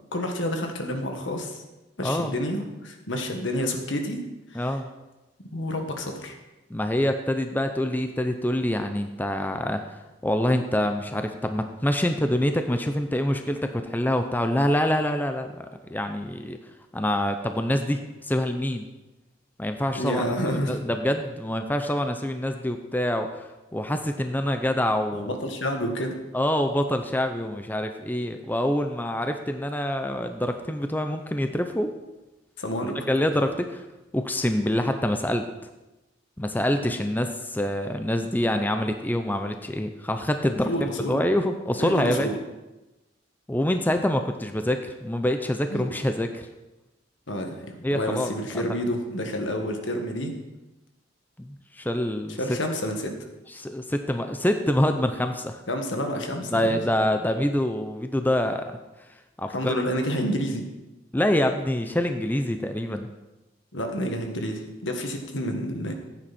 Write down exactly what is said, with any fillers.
كل واحد فينا دخل كلمه على الخاص، مشي اه الدنيا، مشي الدنيا سكتي، اه وربك ستر. ما هي ابتدت بقى تقول لي ايه، ابتدت تقول لي يعني انت والله انت مش عارف، طب ما تمشي انت دنيتك، ما تشوف انت ايه مشكلتك وتحلها وبتاع. أقول لها لا لا لا لا لا لا، يعني انا طب والناس دي سيبها لمين؟ ما ينفعش طبعا. ده يا ده بجد ما ينفعش طبعا اسيب الناس دي وبتاع. وحست ان انا جدع و... بطل شعبي وكده. اه وبطل شعبي ومش عارف ايه. واول ما عرفت ان انا الدرجتين بتوعي ممكن يترفوا، سلام انا عليكم. كان ليا درجتين، اقسم بالله حتى ما سالت، ما سالتش الناس الناس دي يعني عملت ايه وما عملتش ايه. خلاص خدت ايوه، الدرجتين بتوعي اصول. واصولها يا باشا. اصول. ومن ساعتها ما كنتش بذاكر، ما بقيتش اذاكر ومش هذاكر. اه ده حقيقة. هي الله يمسيه خلاص بالخير قفلت. بإيده، دخل أول ترم دي شال شال ست خمسة من ستة. ست م... ست مواد من خمسة. خمسة، لا لا خمسة ده خمسة. ده ده ميدو ميدو ده الحمد لله عبقري. نجح إنجليزي. لا يا ابني شال انجليزي تقريبا. لا نجح إنجليزي، جاب فيه ستين من مية.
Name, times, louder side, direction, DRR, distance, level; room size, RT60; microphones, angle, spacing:
voice 1, 0.1-1.6 2.0-4.2 4.5-4.7 5.5-6.4 19.9-20.8 25.1-26.1 32.6-33.0 36.8-36.9 40.7-41.1 41.7-42.4 45.7-45.9 47.3-50.3 52.4-53.1 55.7-56.8 59.5-60.7 63.7-65.9, equal, 75° left, 4 dB, 1.8 m, -29 dB
voice 2, 2.0-2.3 4.5-4.9 6.7-9.8 10.2-16.6 16.9-18.9 19.6-25.3 26.3-31.9 33.1-33.8 34.1-35.4 36.4-42.3 43.5-46.5 47.8-48.6 51.4-52.4 53.5-55.6 56.5-58.6 59.4-59.7 61.1-63.1, left 1 dB, 10° left, 7 dB, 0.6 m, -26 dB
15.0 x 9.0 x 4.3 m, 1.0 s
head